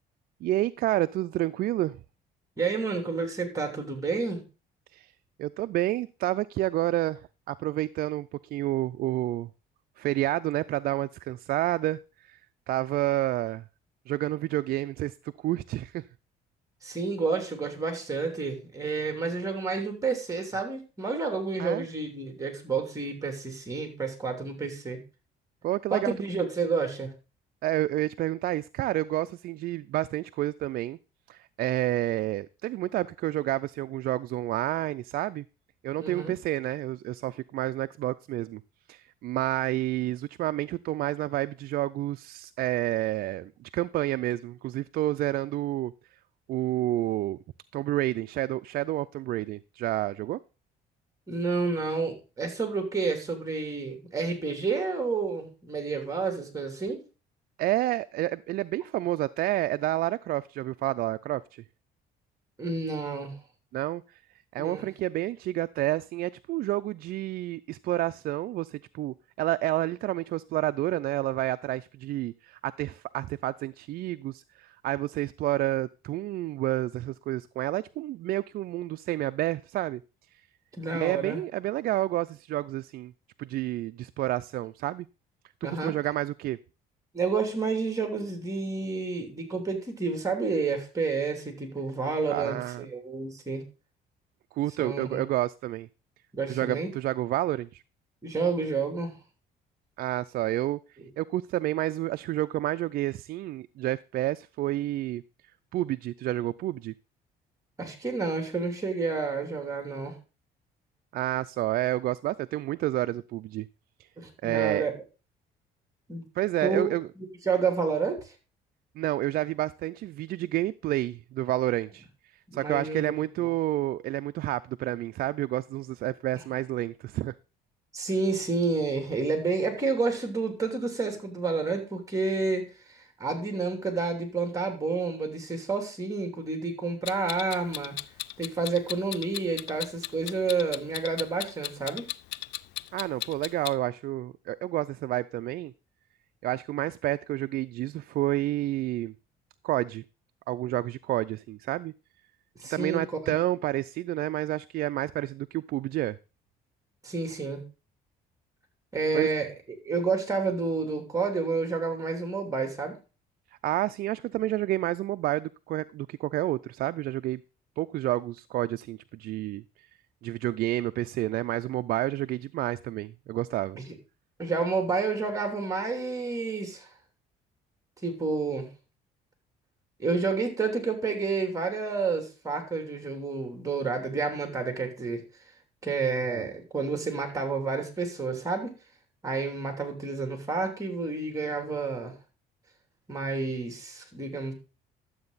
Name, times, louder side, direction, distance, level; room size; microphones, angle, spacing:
voice 1, 0.4-2.0 4.9-5.1 5.4-9.5 10.0-12.0 12.3-12.4 12.7-13.6 14.1-16.0 21.6-21.9 25.6-26.1 27.6-31.0 31.3-35.4 35.8-38.6 38.9-45.9 46.5-47.4 47.7-50.4 57.6-61.6 63.7-64.2 64.5-80.0 80.9-83.1 83.4-85.1 85.7-86.6 92.3-92.8 94.6-95.9 96.5-97.8 100.0-100.8 101.2-105.2 105.7-106.9 111.1-113.7 114.4-114.9 116.4-117.1 119.0-122.1 122.5-127.3 142.9-145.7 146.4-149.1 149.6-150.0 150.5-151.9 152.7-156.2 159.1-159.3 163.6-167.4 167.8-169.6 170.2-173.8 186.3-186.5, right 15 dB, 60° right, 0.4 m, -29 dB
voice 2, 2.6-4.4 16.8-25.0 25.9-27.1 36.0-36.3 51.3-57.0 62.6-63.4 64.6-64.9 80.8-81.4 85.6-85.9 87.1-93.6 94.8-95.2 96.3-96.9 98.2-99.1 101.0-101.1 107.8-110.1 114.2-114.9 116.1-116.2 116.6-116.9 117.2-118.3 122.5-123.5 127.9-138.0 138.4-142.1 152.6-153.0 157.0-157.6 158.9-159.5 159.8-163.0 173.8-173.9 174.4-176.9 178.0-178.7 180.0-185.2 185.8-188.8 189.2-192.1 193.1-194.5, right 4 dB, 20° right, 3.0 m, -30 dB
Clock, 137.1-143.7, left 16 dB, 90° left, 0.4 m, -36 dB
11.5 x 7.7 x 4.0 m
cardioid pair, 110°, 17 cm